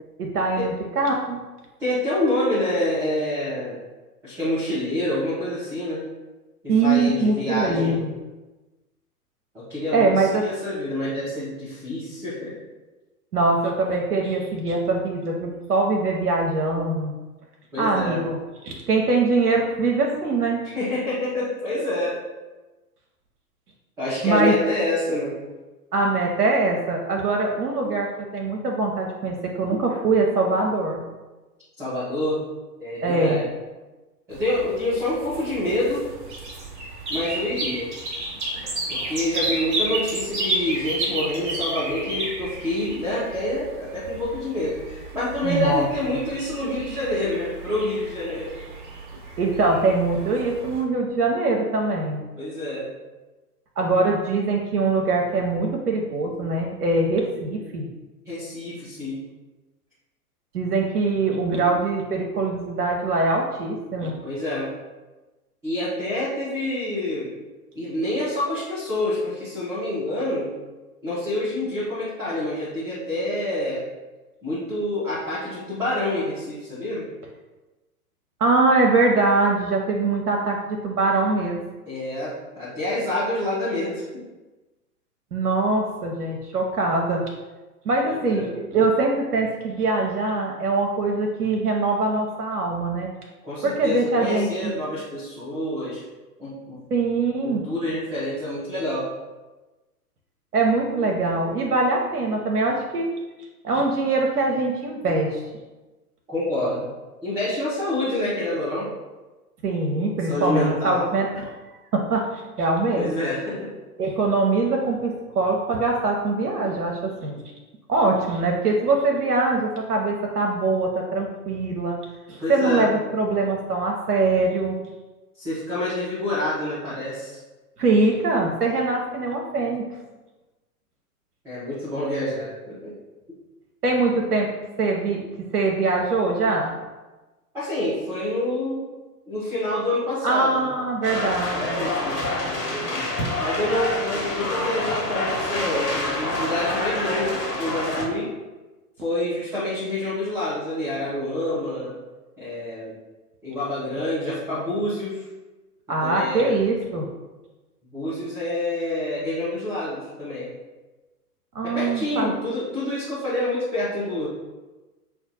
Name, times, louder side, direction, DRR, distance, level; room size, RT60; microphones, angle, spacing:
voice 1, 0.2-1.4 6.7-8.1 9.9-10.4 13.3-17.1 17.8-18.4 18.6-20.6 24.2-24.5 25.9-31.0 33.0-33.4 45.4-45.8 49.4-52.2 53.8-57.9 60.5-64.2 78.4-81.6 85.3-87.2 87.8-93.1 93.6-94.7 96.9-97.6 100.5-103.1 103.4-105.4 109.6-111.6 111.9-113.1 114.0-117.4 117.9-122.0 122.3-124.8 127.8-129.8 133.8-134.5 134.8-135.2 135.5-136.7 140.2-141.8 155.9-157.1 161.5-162.3, right 3 dB, 70° right, 0 dB, 0.7 m, -23 dB
voice 2, 1.8-3.8 4.2-6.0 6.6-8.0 9.5-12.6 17.7-18.3 20.7-22.2 24.0-25.4 29.7-29.8 31.8-32.4 32.8-33.4 34.3-36.1 37.1-37.9 38.9-48.5 52.4-52.9 58.3-59.3 64.2-64.7 65.6-67.3 67.7-70.6 71.0-73.8 74.4-77.1 81.9-84.1 88.0-88.5 93.4-96.0 96.4-96.8 97.4-99.1 106.3-106.9 107.2-108.9 110.2-111.1 113.0-113.7 122.4-122.9 125.4-127.4 131.4-132.9 137.5-138.9 139.3-140.6 141.5-143.1 143.4-148.3 149.0-152.0 152.4-153.0 153.4-155.3 155.9-156.6 157.9-160.5 161.6-164.3, left 1 dB, 5° right, -11 dB, 0.5 m, -27 dB
sound 1, 34.3-50.8, right 2 dB, 45° right, 1.0 m, -32 dB
sound 2, 141.0-148.0, left 2 dB, 85° left, 1.4 m, -27 dB
5.8 x 2.2 x 2.8 m, 1.2 s
figure-of-eight pair, 105°, 47 cm